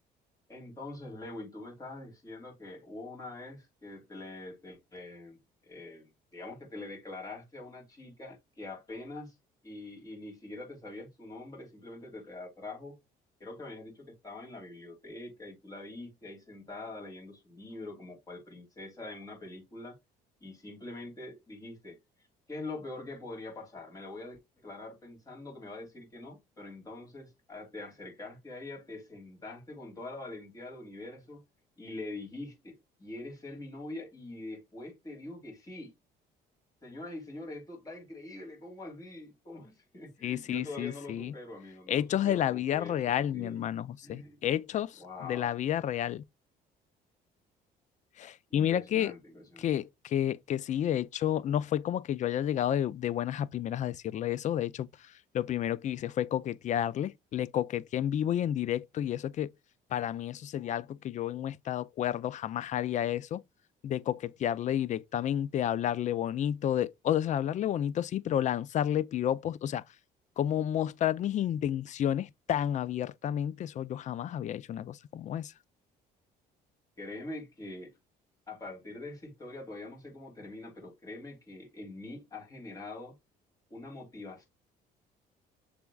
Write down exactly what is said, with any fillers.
Entonces, Lewin, tú me estabas diciendo que hubo una vez que te le, te- te, eh, digamos que te le declaraste a una chica que apenas y, y ni siquiera te sabías su nombre, simplemente te, te atrajo. Creo que me habías dicho que estaba en la biblioteca y tú la viste ahí sentada leyendo su libro como cual princesa en una película y simplemente dijiste, ¿qué es lo peor que podría pasar? Me lo voy a declarar pensando que me va a decir que no, pero entonces ah, te acercaste a ella, te sentaste con toda la valentía del universo y le dijiste, ¿quieres ser mi novia? Y después te dijo que sí. Señoras y señores, esto está increíble, ¿cómo así? ¿Cómo así? Sí, Yo sí, sí, todavía no lo sí. supero, amigo, no lo Hechos de supero, la ¿cómo vida fue eso real, mi posible? hermano José. Hechos de la Wow, vida real. Y mira que, impresionante, impresionante. que, que, que sí, de hecho, no fue como que yo haya llegado de, de buenas a primeras a decirle eso. De hecho, lo primero que hice fue coquetearle. Le coqueteé en vivo y en directo. Y eso que para mí eso sería algo que yo en un estado cuerdo jamás haría eso, de coquetearle directamente, hablarle bonito, de, o sea, hablarle bonito sí, pero lanzarle piropos, o sea, como mostrar mis intenciones tan abiertamente, eso yo jamás había hecho una cosa como esa. Créeme que a partir de esa historia, todavía no sé cómo termina, pero créeme que en mí ha generado una motivación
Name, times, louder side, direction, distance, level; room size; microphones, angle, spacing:
voice 1, 0.5-5.4 5.6-9.3 9.6-13.0 13.4-20.0 20.4-22.0 22.5-31.4 31.8-35.9 36.8-43.6 44.0-44.5 45.0-45.6 48.5-49.7 77.0-78.0 78.5-83.2 83.7-84.5, left 2 dB, 20° left, 3.0 m, -44 dB
voice 2, 40.2-41.3 41.9-46.2 48.2-49.1 49.6-59.5 59.9-63.4 63.8-69.8 70.4-75.5, left 10 dB, 45° left, 0.4 m, -31 dB
7.0 x 3.4 x 2.2 m
cardioid pair, 110°, 17 cm